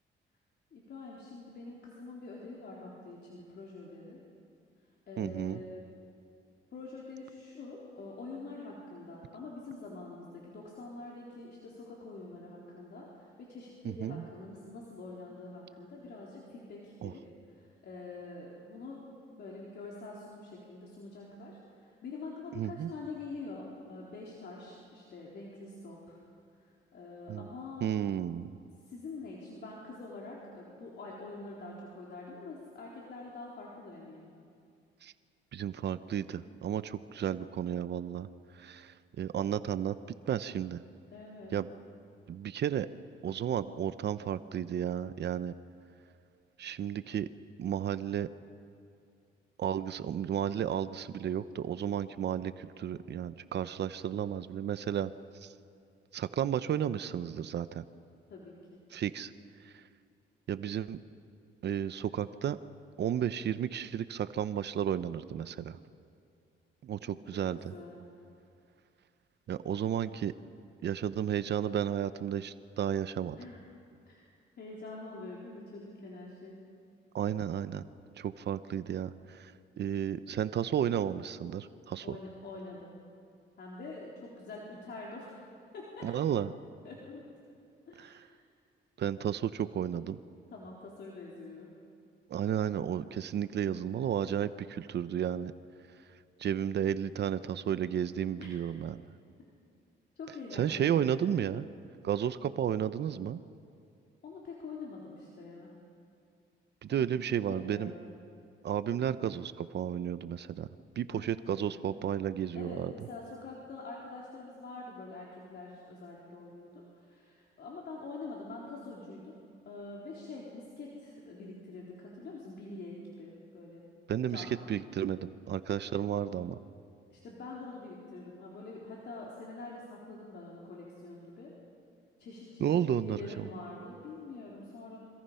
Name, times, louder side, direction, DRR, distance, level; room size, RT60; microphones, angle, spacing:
voice 1, 0.7-4.2 5.1-5.8 6.7-19.0 19.4-26.2 26.6-27.9 28.9-34.3 41.1-41.6 58.3-58.8 67.1-68.0 73.4-73.6 74.1-74.2 74.6-76.6 82.0-82.9 83.6-85.4 85.7-86.1 86.8-87.2 87.9-88.4 90.5-91.7 98.4-98.5 100.2-101.4 104.2-105.7 106.9-108.1 111.1-112.0 112.6-119.4 119.6-123.8 124.3-124.5 127.1-131.5 132.2-135.0, left 3 dB, 60° left, -3 dB, 4.0 m, -45 dB
voice 2, 5.2-5.6 13.8-14.2 17.0-17.1 22.5-22.9 27.3-27.5 27.8-28.5 35.0-35.1 35.5-38.3 38.5-39.9 40.3-40.8 41.5-41.7 42.3-42.9 43.2-45.5 46.6-47.3 47.6-48.3 49.6-55.1 55.4-55.5 56.1-57.8 58.9-59.3 59.6-59.8 60.5-61.0 61.6-62.6 63.0-65.8 66.8-67.6 69.5-70.3 70.8-73.4 77.1-77.8 78.2-82.2 86.0-86.5 88.0-88.2 89.0-90.2 92.3-95.5 96.4-99.0 100.5-101.7 102.0-103.4 106.8-107.9 108.6-110.7 111.0-113.1 124.1-126.6 132.6-133.5, right 9 dB, 60° right, 13 dB, 0.8 m, -33 dB
27.5 x 25.5 x 5.7 m, 2.4 s
cardioid pair, 90°, 20 cm